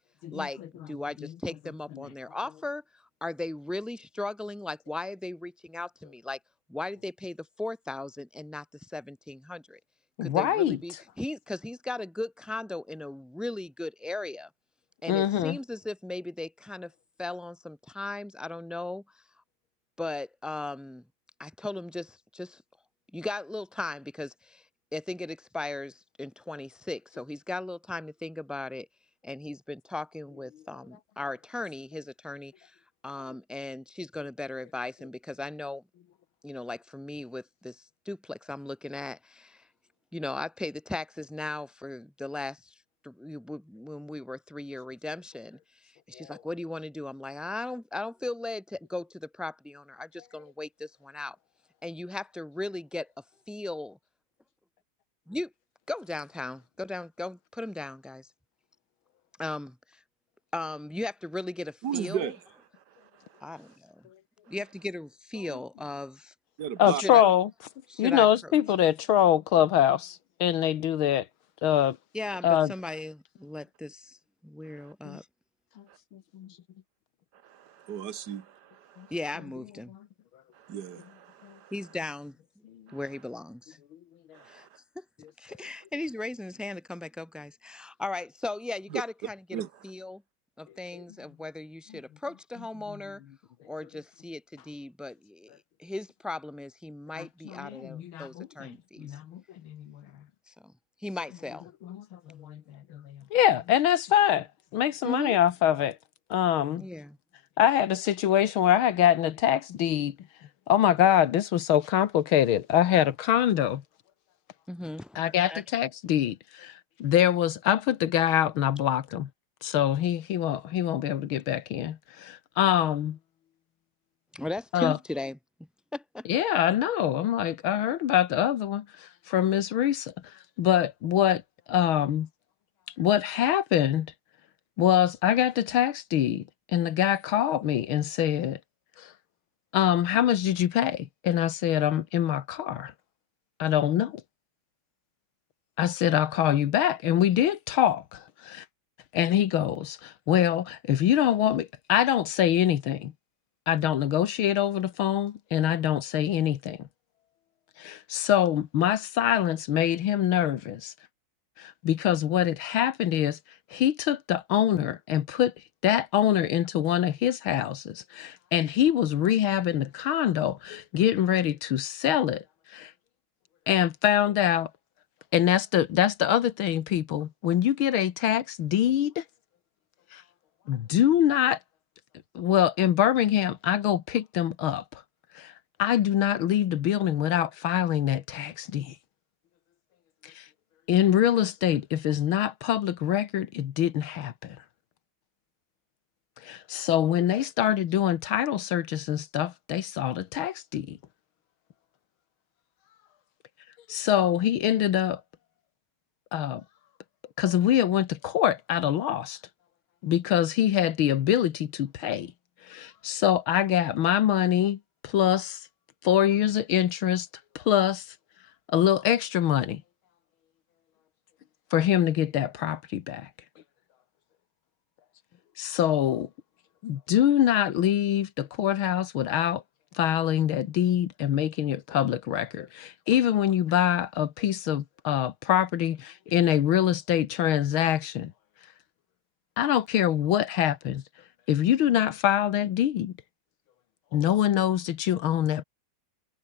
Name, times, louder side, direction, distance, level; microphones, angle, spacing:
voice 1, 0.3-0.6 0.9-2.8 3.2-6.4 6.7-9.8 10.2-14.5 15.0-16.9 17.2-19.0 20.0-21.0 21.4-22.6 23.1-24.6 24.9-28.9 29.2-32.7 33.0-35.8 36.4-39.6 40.1-42.7 43.0-51.4 51.8-53.1 53.5-53.9 55.3-55.5 55.9-58.3 59.4-60.0 60.5-62.3 63.4-64.0 64.5-66.3 67.0-67.2 67.9-68.5 72.1-74.2 74.4-75.3 79.1-79.9 81.7-82.4 82.9-83.8 84.4-85.0 85.4-90.2 90.6-93.2 93.7-95.5 95.8-99.1 100.5-100.7 101.0-101.7 105.0-105.4 106.8-107.2 114.7-115.6 124.3-125.4 125.9-126.3, left 2 dB, ahead, 2.5 m, -37 dB
voice 2, 10.2-10.8 15.1-15.6 46.2-46.3 66.8-67.5 68.0-71.3 71.6-72.0 72.4-72.7 75.1-75.2 76.1-76.5 79.0-79.1 79.9-80.0 97.2-98.7 99.0-100.0 101.8-104.5 104.7-106.0 106.3-106.9 107.6-110.2 110.7-113.8 115.2-116.7 117.0-119.3 119.6-123.2 124.7-125.0 126.3-128.9 129.3-130.1 130.6-131.4 131.7-132.3 133.0-134.1 134.8-136.4 136.7-138.6 139.7-142.9 143.6-144.2 145.8-148.6 149.1-153.1 153.7-156.8 157.8-160.9 161.6-163.4 163.7-165.5 165.8-172.4 172.7-172.9 173.7-174.7 175.3-179.2 180.1-180.2 180.7-181.6 182.4-184.8 185.4-185.5 185.8-189.0 190.2-190.3 190.9-194.6 196.4-201.0 203.9-205.2 206.3-206.6 207.4-209.4 210.0-212.3 212.7-214.8 215.0-215.6 216.0-217.3 217.6-218.0 218.7-219.8 221.7-223.3 225.6-226.3 226.8-229.6 230.0-238.3 239.6-241.0 241.5-243.1 244.1-245.6, left 11 dB, 80° left, 1.9 m, -24 dB
voice 3, 61.8-62.4 66.6-67.3 74.7-74.9 75.9-76.0 77.4-79.1 80.5-81.7 82.9-83.0 84.3-84.7 88.9-89.0 89.5-89.7, right 9 dB, 55° right, 1.9 m, -36 dB
omnidirectional pair, 2.3 m